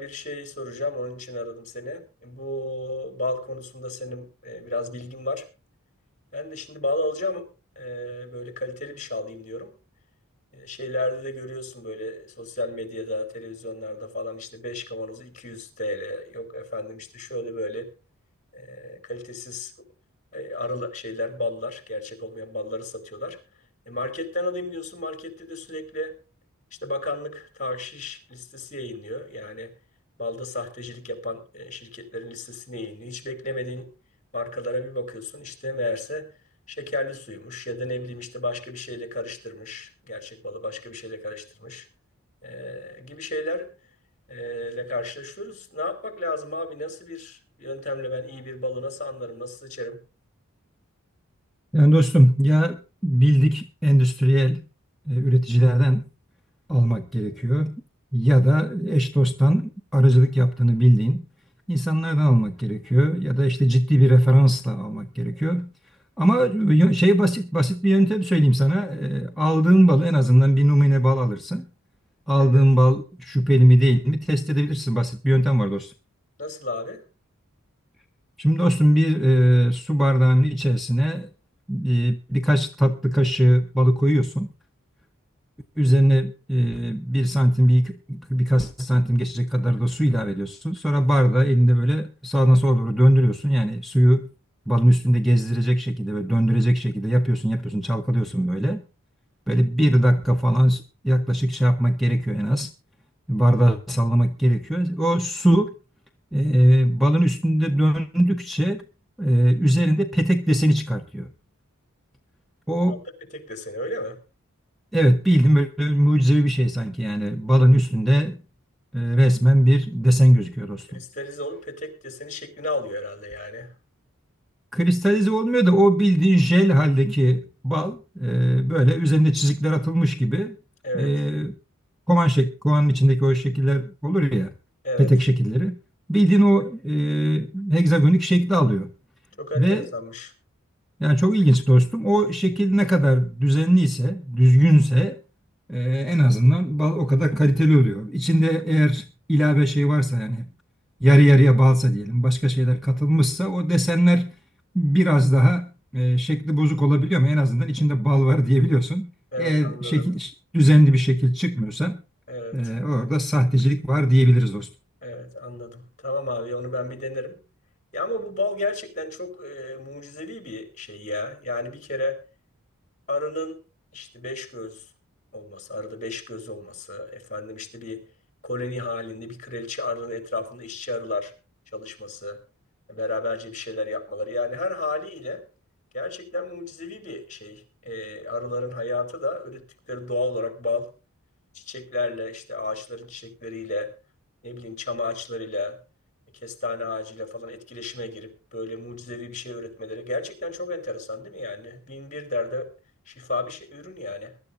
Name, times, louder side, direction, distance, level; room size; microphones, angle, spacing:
voice 1, 0.0-5.4 6.3-7.5 7.8-9.7 10.5-17.9 18.5-19.7 20.3-23.4 23.9-26.1 26.8-29.7 30.2-33.9 34.3-36.3 36.7-41.9 42.4-43.7 44.3-50.0 72.3-72.6 76.4-77.0 112.9-113.0 113.3-114.2 120.9-123.8 130.8-131.2 134.8-135.1 139.4-140.3 159.3-160.1 162.3-162.7 165.0-167.4 167.9-172.2 173.1-173.6 173.9-174.8 175.3-178.1 178.4-181.3 181.7-182.4 182.9-185.4 185.9-190.9 191.5-193.9 194.4-195.8 196.4-202.7 203.1-204.4, left 2 dB, 35° left, 3.9 m, -32 dB
voice 2, 51.7-54.6 55.1-56.0 56.7-57.8 58.1-61.2 61.7-65.7 66.2-71.7 72.3-75.9 78.4-81.3 81.7-84.5 85.8-94.3 94.7-98.8 99.5-102.7 103.3-105.7 106.3-108.8 109.2-111.3 112.7-113.0 114.9-118.4 118.9-121.0 124.7-130.6 130.9-131.5 132.1-134.5 135.0-135.8 136.1-138.9 139.5-139.9 141.0-145.2 145.7-150.4 151.0-154.3 154.7-159.1 159.4-162.0 162.5-164.7, equal, ahead, 0.9 m, -19 dB
22.5 x 12.5 x 2.6 m
head